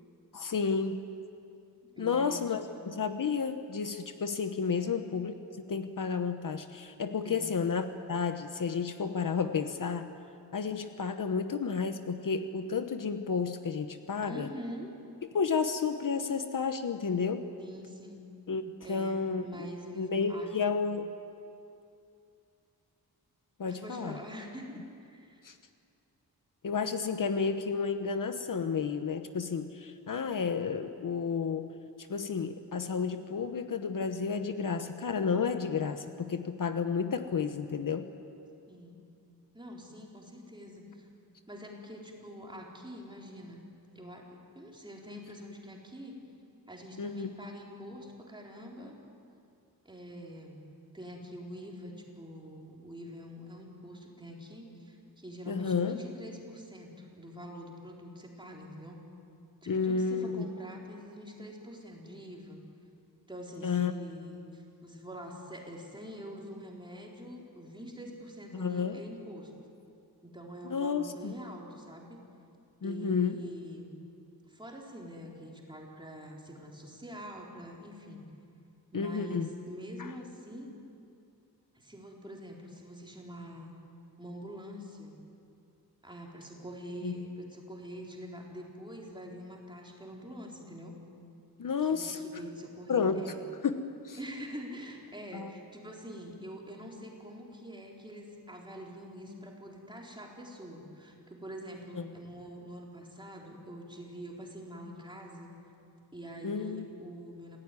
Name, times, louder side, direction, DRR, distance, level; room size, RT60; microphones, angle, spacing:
voice 1, 0.3-1.0 2.0-5.3 5.7-10.1 10.5-14.5 15.3-17.5 18.5-19.7 19.9-21.1 23.6-24.2 25.4-25.6 26.6-31.7 32.1-38.1 47.0-47.3 55.5-56.0 59.7-60.4 63.6-63.9 68.5-69.0 70.6-71.3 72.8-73.4 78.9-79.5 80.0-80.1 87.0-87.2 91.6-92.2 92.9-93.3 93.6-94.2 95.3-95.5 102.0-102.1 106.4-106.8, left 5 dB, 60° left, 8 dB, 1.1 m, -31 dB
voice 2, 2.0-2.4 4.7-5.1 7.2-7.6 14.2-14.9 17.6-18.2 18.8-20.5 23.6-25.4 38.7-39.0 39.5-41.1 41.5-43.6 43.9-44.3 44.5-46.2 46.7-49.0 49.9-50.7 50.9-59.0 59.6-62.6 63.3-69.5 70.2-72.2 72.8-73.9 74.4-78.2 78.9-80.8 81.7-83.8 84.2-85.2 86.0-91.0 91.8-93.4 94.2-105.5 106.1-107.6, equal, 10° right, -1 dB, 3.7 m, -45 dB
27.0 x 17.0 x 9.8 m, 2.5 s
wide cardioid pair, 175°, 37 cm